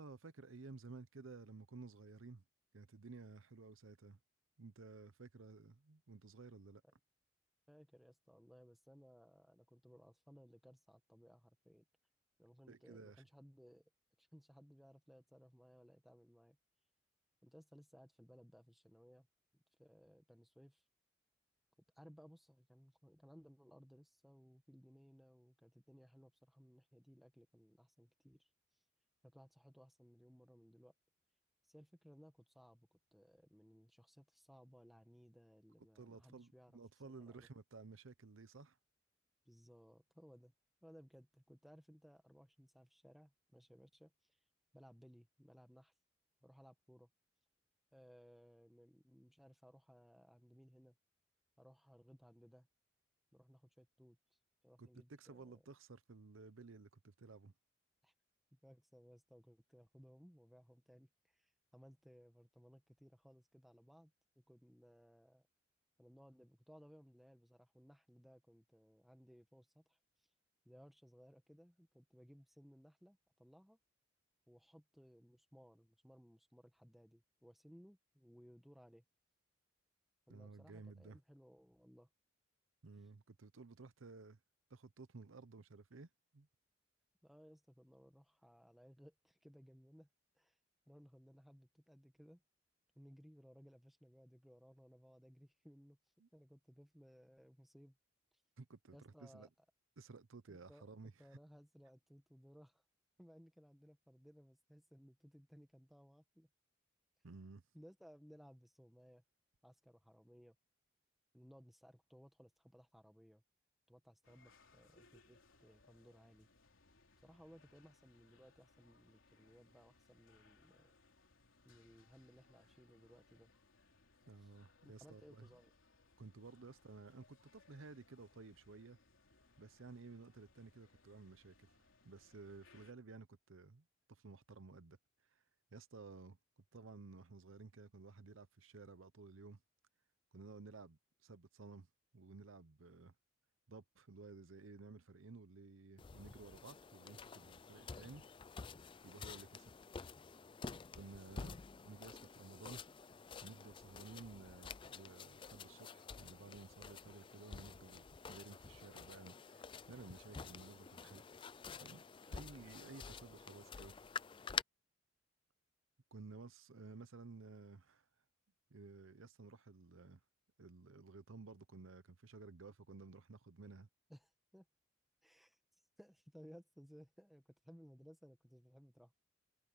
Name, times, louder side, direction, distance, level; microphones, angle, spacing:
voice 1, 0.0-2.4 2.7-4.2 4.6-6.8 12.7-13.2 35.9-38.8 54.8-57.5 80.3-81.2 82.8-84.4 84.7-86.5 96.2-96.3 98.6-99.5 100.0-101.1 107.2-107.6 124.3-125.5 126.2-129.0 129.6-131.7 132.0-135.0 135.3-135.4 135.7-136.4 136.7-139.6 140.3-141.9 142.1-143.1 143.7-148.2 149.0-149.7 150.9-152.8 153.4-161.2 161.8-163.9 166.1-168.1 168.7-170.2 170.6-173.9, right 3 dB, 85° right, 0.8 m, -55 dB
voice 2, 7.7-11.9 12.4-13.9 14.2-16.6 17.4-19.3 19.5-20.8 21.9-28.5 29.2-30.9 31.6-36.7 37.0-37.5 39.4-40.5 40.8-44.4 44.7-45.9 46.4-47.1 47.9-51.0 51.6-52.7 53.3-54.4 54.6-55.6 58.0-58.1 58.5-65.5 66.0-70.0 70.6-73.8 74.5-79.0 80.3-82.1 87.2-90.1 90.3-90.6 90.9-92.4 92.9-96.0 96.3-98.0 98.9-99.5 100.5-100.9 101.2-102.8 103.2-106.5 107.7-109.2 109.6-110.5 111.3-113.4 113.9-116.5 117.2-120.9 121.6-123.5 124.4-124.5 124.8-125.7 174.1-174.6 175.2-179.1, equal, ahead, 1.6 m, -63 dB
sound 1, 114.2-132.9, left 3 dB, 85° left, 3.3 m, -69 dB
sound 2, 146.0-164.6, left 5 dB, 25° left, 0.4 m, -50 dB
head